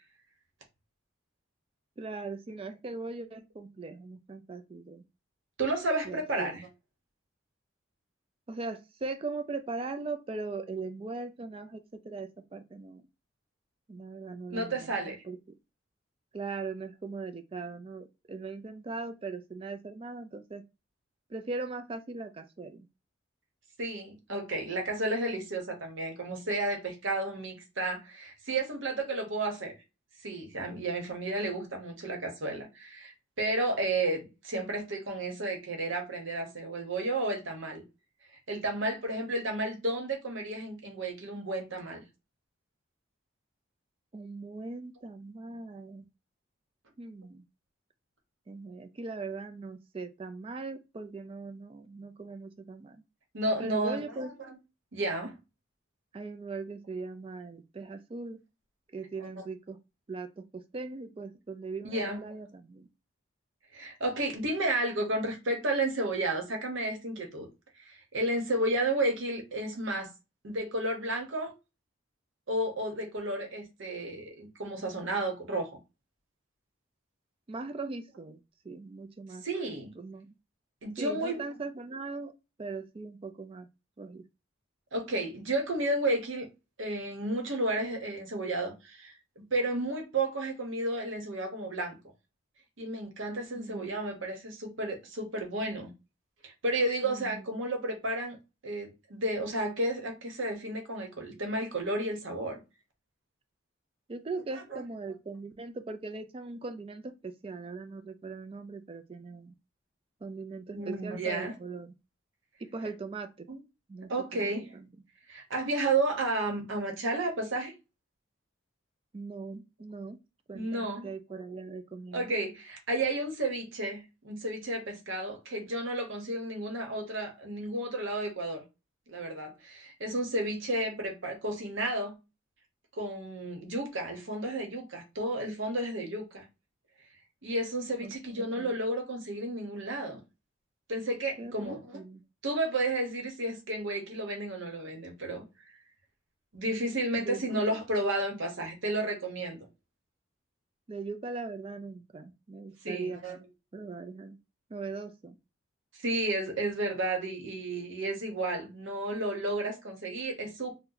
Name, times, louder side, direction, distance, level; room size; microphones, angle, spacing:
voice 1, 2.0-5.0 6.0-6.6 8.5-13.1 13.9-15.6 16.3-20.7 21.3-22.9 44.1-46.1 47.0-47.4 48.5-53.0 53.6-54.3 56.1-58.4 58.9-59.8 60.1-62.9 77.5-79.4 80.0-80.3 81.0-83.7 84.0-84.3 93.6-94.0 97.0-97.6 104.1-109.5 110.2-111.9 112.6-113.5 113.9-114.9 119.1-120.2 120.5-122.3 138.0-138.8 141.4-142.2 147.2-147.8 150.9-153.4 153.7-154.4 154.7-155.4, right 3 dB, 25° right, 0.3 m, -40 dB
voice 2, 5.6-6.7 14.5-15.2 23.8-29.7 30.2-37.8 38.5-42.0 53.3-54.0 54.9-55.3 61.8-62.2 63.7-67.5 67.9-70.1 70.4-71.5 72.5-75.8 79.4-79.9 80.8-81.4 84.9-86.5 86.8-92.0 92.8-95.9 96.4-98.4 98.6-102.6 110.7-111.5 114.1-114.7 115.3-117.7 120.5-121.1 122.1-128.6 129.1-132.2 133.0-136.4 137.4-140.2 140.9-141.8 142.4-145.4 146.5-149.7 152.8-153.4 156.0-160.7, right 2 dB, 70° right, 1.0 m, -32 dB
2.7 x 2.1 x 3.8 m
head